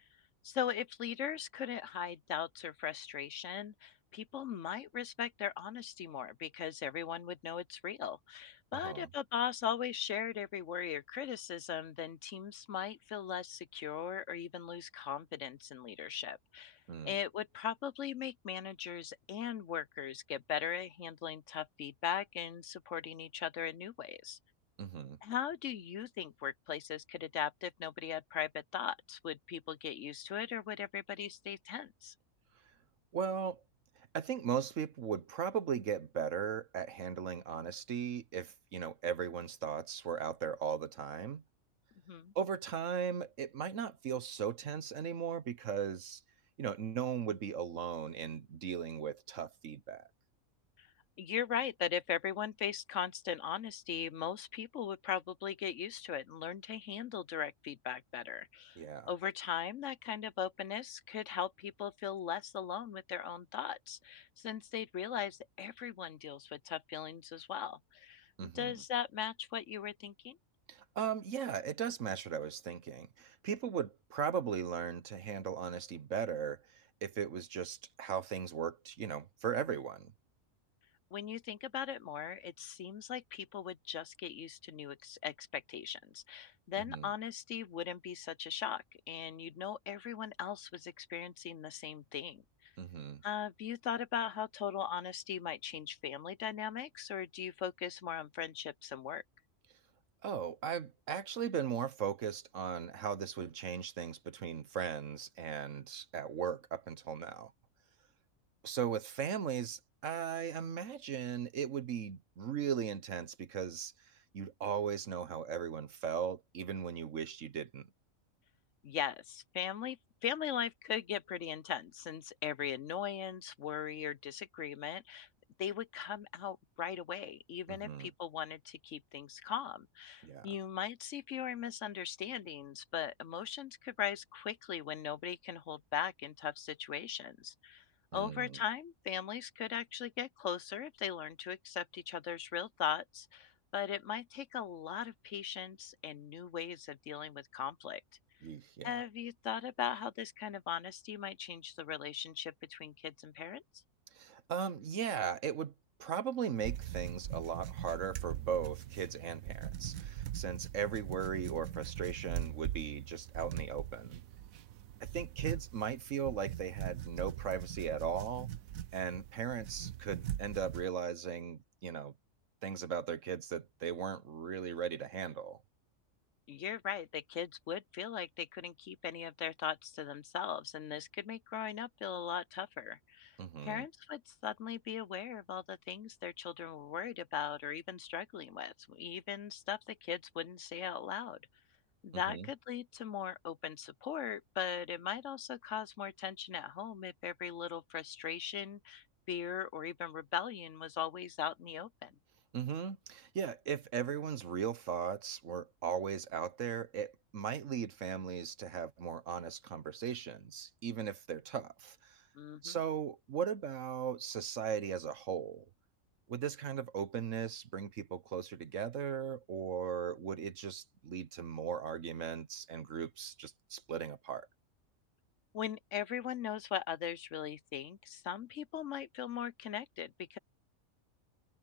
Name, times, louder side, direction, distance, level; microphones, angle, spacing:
voice 1, 0.4-16.8 17.0-24.4 25.2-32.1 42.1-42.3 50.8-50.9 51.2-58.8 59.1-70.4 81.1-92.7 93.2-99.2 118.8-125.3 125.6-137.8 138.1-148.0 148.8-153.6 176.5-191.4 192.0-202.1 212.3-212.8 225.5-230.4, left 9 dB, 70° left, 1.1 m, -39 dB
voice 2, 8.7-9.1 16.9-17.2 24.8-25.2 33.1-33.6 34.1-41.4 42.3-46.2 46.6-50.1 58.8-59.1 68.4-68.8 70.7-76.6 77.0-80.1 86.9-87.1 92.8-93.2 100.2-107.5 108.6-113.9 114.3-117.9 127.7-128.1 130.2-130.5 138.1-138.6 148.4-149.0 154.1-155.7 156.0-164.2 165.0-168.5 168.9-172.1 172.6-175.6 183.4-183.9 192.3-192.5 202.5-212.2 212.6-215.6 216.3-224.5, right 8 dB, 70° right, 1.3 m, -38 dB
sound 1, 156.6-170.9, right 12 dB, 90° right, 1.1 m, -41 dB
omnidirectional pair, 1.4 m